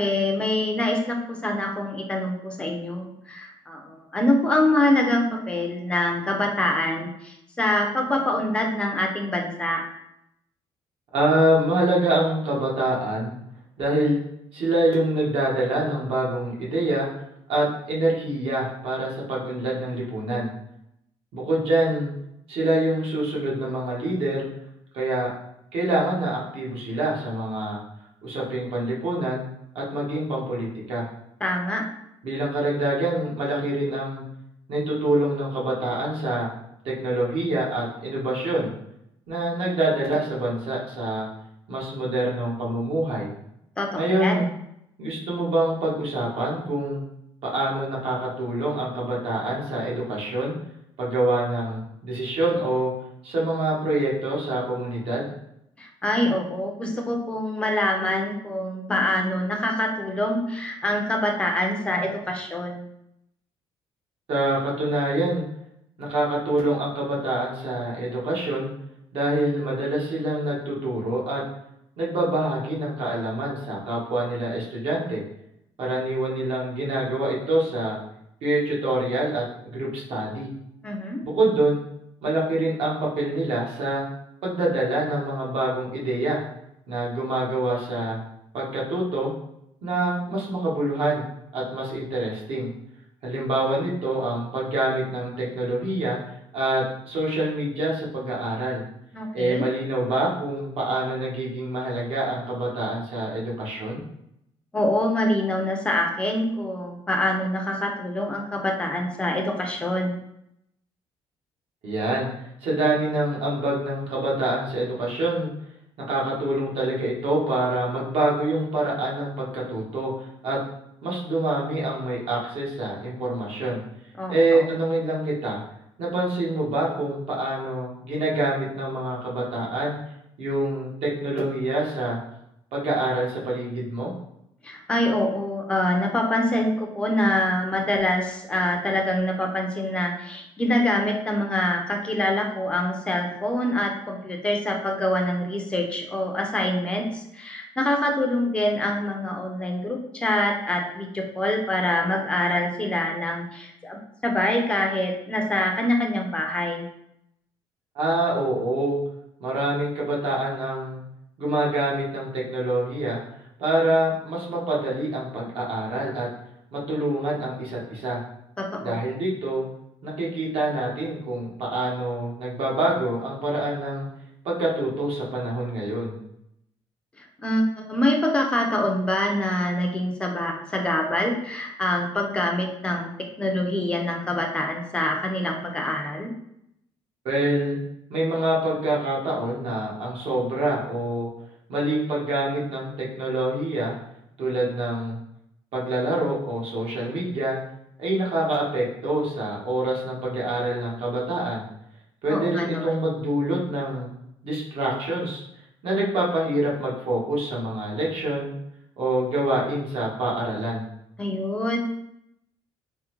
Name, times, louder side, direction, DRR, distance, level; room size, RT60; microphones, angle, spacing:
voice 1, 0.0-9.8 31.4-31.8 43.8-44.4 55.8-62.9 80.8-81.2 99.1-99.7 104.7-110.2 124.2-124.7 134.6-156.9 168.6-169.0 177.2-183.1 183.4-186.3 202.3-203.1 211.2-211.8, left 1 dB, 10° left, 2 dB, 0.4 m, -25 dB
voice 2, 11.1-13.3 13.8-14.2 14.5-17.1 17.5-20.5 21.3-22.1 22.5-24.5 24.9-25.3 25.7-27.8 28.2-29.4 29.7-31.0 32.2-34.2 34.7-36.5 36.8-38.7 39.3-41.3 41.7-43.3 43.9-44.5 45.0-47.0 47.4-50.5 51.0-52.9 53.2-55.3 64.3-65.4 66.0-68.7 69.1-71.4 72.0-75.2 75.8-78.0 78.4-80.5 81.2-81.8 82.2-84.1 84.4-86.4 86.9-88.2 88.5-89.3 89.8-91.2 91.5-92.7 93.2-96.2 96.5-98.8 99.3-104.0 111.8-115.5 116.1-120.6 121.0-123.8 124.3-125.6 126.0-130.0 130.4-132.2 132.7-134.1 157.9-159.0 159.4-161.0 161.4-163.2 163.6-166.3 166.7-168.2 168.8-169.7 170.0-174.1 174.4-176.2 187.2-187.8 188.1-191.3 191.7-194.0 194.4-195.2 195.7-197.6 198.0-201.7 202.2-204.1 204.4-205.4 205.8-208.5 209.0-210.8, right 1 dB, 70° right, -3 dB, 1.0 m, -26 dB
3.5 x 2.0 x 2.9 m, 0.77 s
cardioid pair, 155°, 10 cm